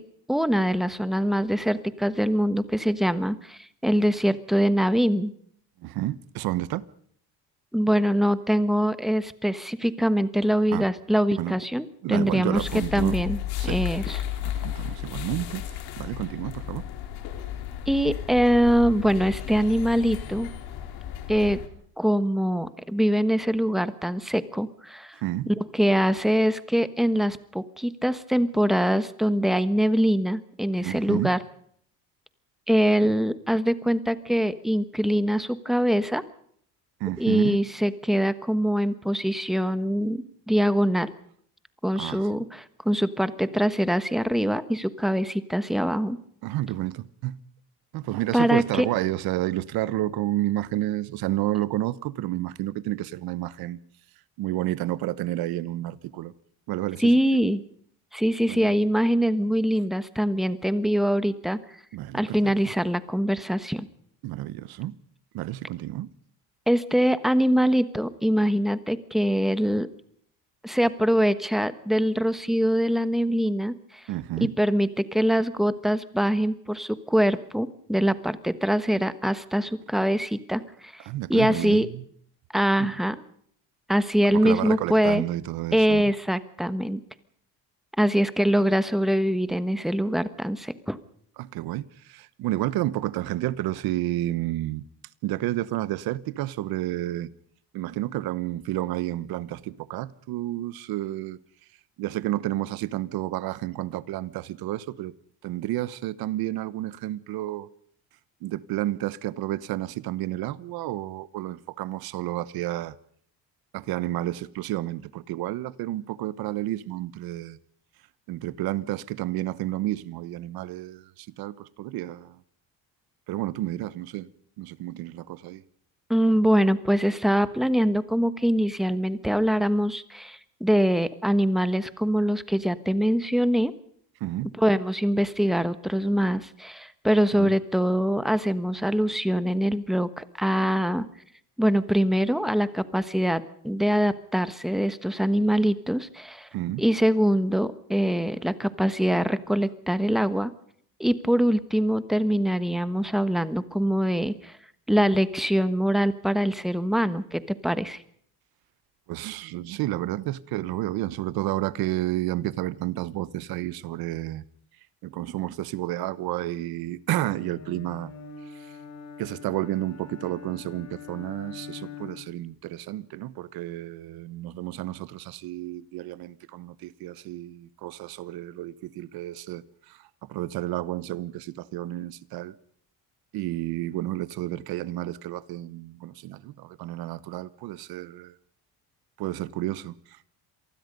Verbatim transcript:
una de las zonas más desérticas del mundo que se llama el desierto de Nabim. Uh-huh. ¿Eso dónde está? Bueno, no tengo específicamente la, ubica ah, la ubicación. Bueno, Tendríamos que también eh, eso. Igualmente. Vale, continúa, por favor. Y eh, bueno, este animalito, eh, como vive en ese lugar tan seco, mm. lo que hace es que en las poquitas temporadas donde hay neblina en ese mm-hmm. lugar, él, haz de cuenta que inclina su cabeza mm-hmm. y se queda como en posición diagonal, con, ah. su, con su parte trasera hacia arriba y su cabecita hacia abajo. Ajá, qué bonito. Ah, pues mira, eso puede estar que... guay, o sea, ilustrarlo con imágenes, o sea, no lo conozco, pero me imagino que tiene que ser una imagen muy bonita, ¿no? Para tener ahí en un artículo. Vale, vale. Sí, sí, sí, sí, sí, hay imágenes muy lindas, también te envío ahorita vale, al perfecto. finalizar la conversación. Maravilloso. Vale, sí, continúa. Este animalito, imagínate que él se aprovecha del rocío de la neblina uh-huh. y permite que las gotas bajen por su cuerpo de la parte trasera hasta su cabecita. Anda, y así, ajá, así él mismo puede, y todo eso. Exactamente. Así es que logra sobrevivir en ese lugar tan seco. Ah, qué guay. Bueno, igual queda un poco tangencial, pero si, ya que es de zonas desérticas, sobre, me imagino que habrá un filón ahí en plantas tipo cactus. Eh, ya sé que no tenemos así tanto bagaje en cuanto a plantas y todo eso, pero ¿tendrías eh, también algún ejemplo de plantas que aprovechan así también el agua o, o lo enfocamos solo hacia, hacia animales exclusivamente? Porque igual hacer un poco de paralelismo entre, entre plantas que también hacen lo mismo y animales y tal, pues podría... Pero bueno, tú me dirás, no sé, no sé cómo tienes la cosa ahí. Bueno, pues estaba planeando como que inicialmente habláramos de animales como los que ya te mencioné. Uh-huh. Podemos investigar otros más, pero sobre todo hacemos alusión en el blog a, bueno, primero a la capacidad de adaptarse de estos animalitos uh-huh. y segundo, eh, la capacidad de recolectar el agua y por último terminaríamos hablando como de la lección moral para el ser humano. ¿Qué te parece? Pues sí, la verdad es que lo veo bien, sobre todo ahora que ya empieza a haber tantas voces ahí sobre el consumo excesivo de agua y, y el clima que se está volviendo un poquito loco en según qué zonas. Eso puede ser interesante, ¿no? Porque nos vemos a nosotros así diariamente con noticias y cosas sobre lo difícil que es eh, aprovechar el agua en según qué situaciones y tal. Y bueno, el hecho de ver que hay animales que lo hacen, bueno, sin ayuda o de manera natural puede ser, puede ser curioso.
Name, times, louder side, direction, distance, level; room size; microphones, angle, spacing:
voice 1, 0.3-5.3 7.7-13.4 13.6-14.2 17.9-20.5 21.3-21.6 22.0-25.2 25.5-31.4 32.7-36.2 37.2-41.1 41.8-46.2 48.3-48.9 57.0-57.6 58.1-61.6 62.1-63.9 66.7-69.9 70.6-74.0 74.4-80.9 81.3-81.9 82.5-83.2 83.9-85.2 85.7-87.0 88.0-91.0 126.1-133.7 134.6-141.1 141.6-146.5 146.8-150.5 151.0-154.5 154.9-158.0, equal, ahead, 1.2 m, -23 dB
voice 2, 5.8-6.8 10.7-10.9 11.4-11.6 12.0-13.2 13.6-13.8 14.4-16.8 25.1-25.5 30.8-31.3 37.0-37.6 42.0-42.3 46.4-47.4 47.9-53.8 54.4-56.3 56.7-57.2 58.5-58.7 61.9-62.7 64.2-64.9 65.3-66.1 74.1-74.5 81.0-82.1 82.8-83.0 84.3-86.0 91.4-94.8 95.2-97.3 97.7-101.4 102.0-105.1 105.4-107.7 108.4-112.9 113.7-117.6 118.3-122.4 123.3-124.3 124.6-125.6 134.2-134.5 137.4-137.5 146.5-146.8 159.1-164.4 165.0-168.1 168.5-168.8 169.2-182.5 183.3-188.3 189.2-190.3, right 15 dB, 70° right, 1.1 m, -30 dB
sound 1, 12.5-21.7, left 11 dB, 80° left, 3.8 m, -34 dB
Bowed string instrument, 167.1-172.4, left 6 dB, 45° left, 4.0 m, -43 dB
27.0 x 19.5 x 5.3 m
cardioid pair, 140°, 38 cm